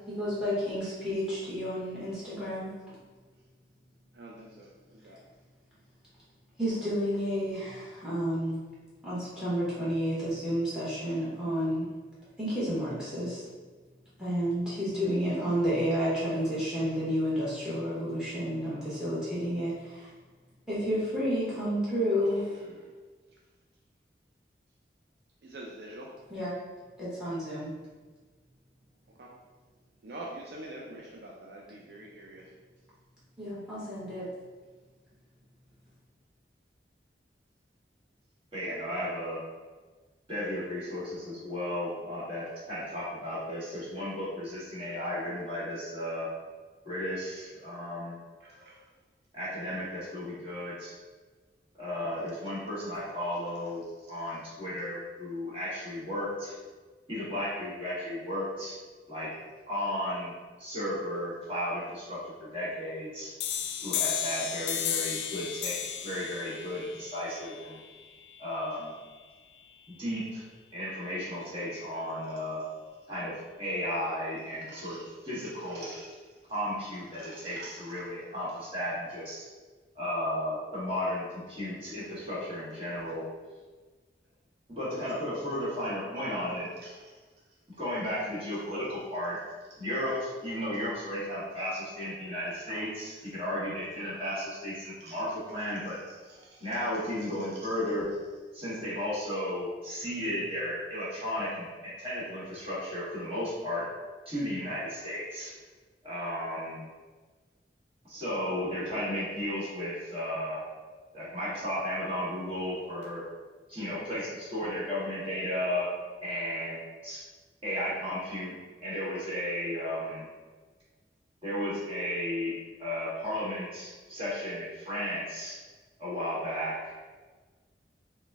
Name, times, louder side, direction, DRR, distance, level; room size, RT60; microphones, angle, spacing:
voice 1, 0.0-2.7 6.6-8.6 9.0-11.9 12.4-13.4 14.2-20.1 20.7-22.4 26.3-26.5 27.0-27.7 33.4-34.3, equal, 5° right, -10 dB, 1.1 m, -30 dB
voice 2, 4.1-5.2 22.1-23.0 23.3-23.4 25.4-26.2 29.1-29.3 30.0-32.6 48.4-48.9 52.4-52.5 53.8-54.1 65.1-65.3 66.1-66.6 68.7-68.8 71.4-71.5 72.4-72.5 74.6-76.4 77.1-78.1 86.8-87.6 88.5-88.6 89.7-89.8 93.2-93.3 95.0-95.2 95.7-97.7, right 1 dB, 65° right, -2 dB, 0.4 m, -48 dB
voice 3, 38.5-39.4 40.3-46.3 46.8-48.2 49.3-50.9 51.8-56.5 57.1-58.8 59.1-59.3 59.7-60.3 60.6-63.3 63.8-65.7 66.0-67.8 68.4-69.0 69.9-70.4 70.7-72.6 73.1-75.9 76.5-79.5 79.9-83.3 84.7-86.7 87.8-89.4 89.8-96.0 96.6-98.1 98.5-103.9 104.2-105.5 106.0-106.9 108.1-110.6 111.1-113.3 113.7-115.9 116.2-117.2 117.6-118.5 118.8-120.2 121.4-125.6 126.0-126.9, left 1 dB, 30° right, -9 dB, 1.3 m, -34 dB
sound 1, 63.4-68.8, left 9 dB, 75° left, 0.3 m, -34 dB
3.9 x 2.1 x 3.4 m, 1.3 s
head